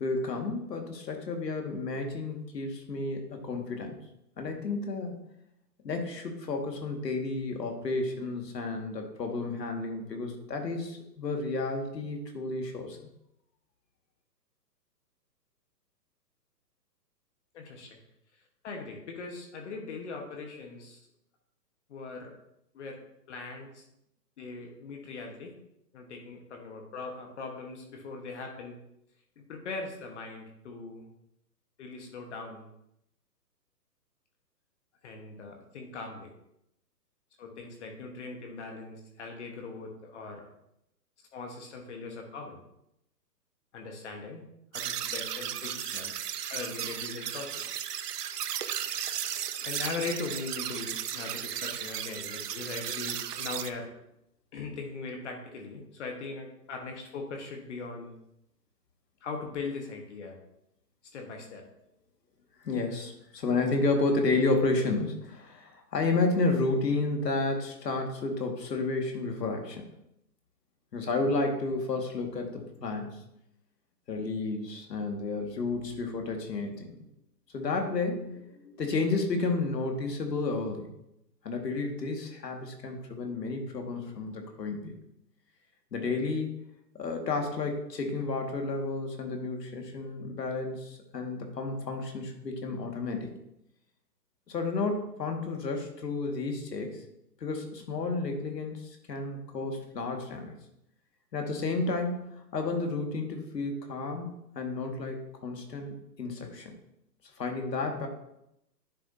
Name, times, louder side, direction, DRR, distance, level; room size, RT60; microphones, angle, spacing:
voice 1, 0.0-4.0 4.4-5.2 5.8-13.0 62.6-69.9 70.9-73.2 74.1-77.0 77.5-80.9 81.4-84.9 85.9-86.6 87.0-93.3 94.5-97.0 97.4-100.6 101.3-106.7 107.4-108.1, left 3 dB, 75° left, 3 dB, 1.8 m, -31 dB
voice 2, 17.5-18.0 18.6-21.0 21.9-22.3 22.7-23.0 23.3-23.8 24.4-25.5 25.9-28.8 29.4-31.1 31.8-32.7 35.0-36.3 37.4-40.4 41.3-42.6 43.7-44.4 44.7-46.1 46.5-47.7 49.6-53.9 54.5-58.1 59.2-60.4 61.1-61.6, left 4 dB, 45° left, 2 dB, 1.2 m, -40 dB
sound 1, 44.7-53.7, right 10 dB, 65° right, 0.6 m, -35 dB
10.0 x 5.0 x 2.6 m, 0.80 s
hypercardioid pair, 140°, 50 cm